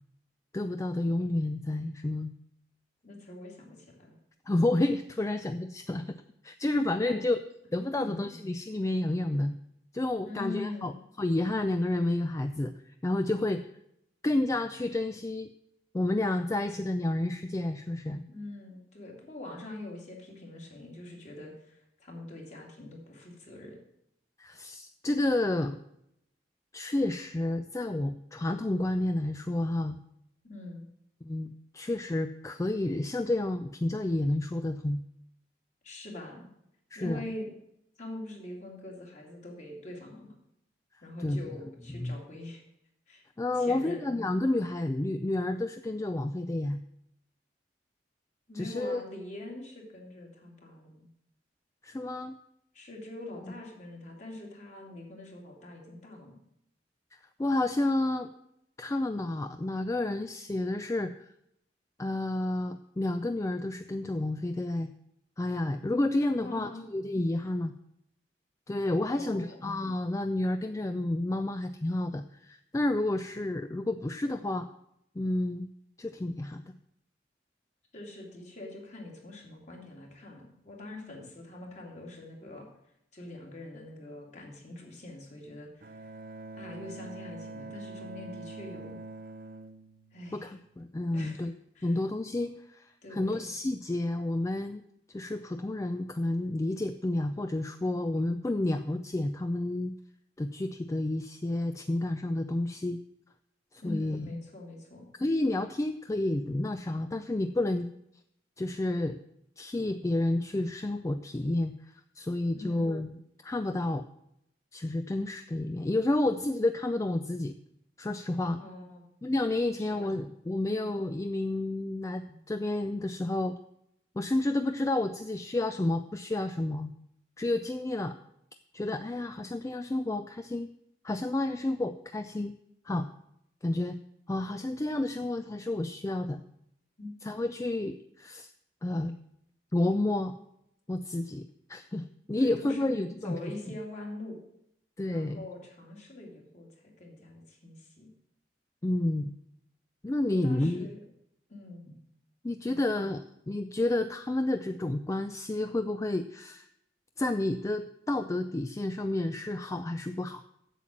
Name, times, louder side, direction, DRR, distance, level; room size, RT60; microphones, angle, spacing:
voice 1, 0.5-2.3 4.5-6.2 6.4-7.4 7.7-9.6 9.9-10.9 11.2-13.6 14.2-15.5 15.9-18.2 24.4-25.8 26.7-30.0 31.2-35.0 36.9-37.2 41.2-41.5 42.0-42.2 43.4-46.8 48.6-49.0 51.8-52.4 53.4-53.5 57.1-58.3 58.8-61.3 62.0-64.9 65.4-67.7 68.7-74.7 75.2-75.7 76.0-76.7 90.3-91.5 91.8-94.8 95.1-99.9 100.4-103.0 103.7-104.4 105.2-107.9 108.6-109.2 109.6-113.1 113.4-114.0 114.7-117.5 118.0-118.6 119.2-123.5 124.2-126.9 127.4-128.2 128.7-130.7 131.0-132.5 132.8-133.1 133.6-134.0 134.3-136.4 137.2-138.5 138.8-139.1 139.7-140.3 140.9-143.4 145.0-145.4 148.8-149.3 150.0-150.9 152.4-156.7 157.2-160.4, left 2 dB, 15° left, 9 dB, 0.3 m, -30 dB
voice 2, 3.0-4.1 7.0-7.2 7.9-8.4 10.2-11.0 18.3-23.8 30.5-30.9 35.8-36.5 36.9-37.5 38.0-40.3 41.0-42.6 43.1-43.2 43.5-44.1 48.5-51.1 52.7-56.4 66.3-66.9 69.1-69.6 77.9-82.7 83.1-86.1 86.5-89.0 90.1-90.5 91.1-91.5 91.8-91.9 93.0-93.5 103.8-105.1 112.5-113.2 118.6-119.1 119.8-120.2 120.6-120.9 137.0-137.1 142.4-143.0 143.2-144.4 145.0-148.1 150.3-151.0 151.5-152.0 152.7-152.8, left 2 dB, 40° left, 0 dB, 2.6 m, -43 dB
Bowed string instrument, 85.8-90.8, right 2 dB, 55° right, 0.6 m, -45 dB
8.2 x 7.5 x 7.4 m, 0.78 s
head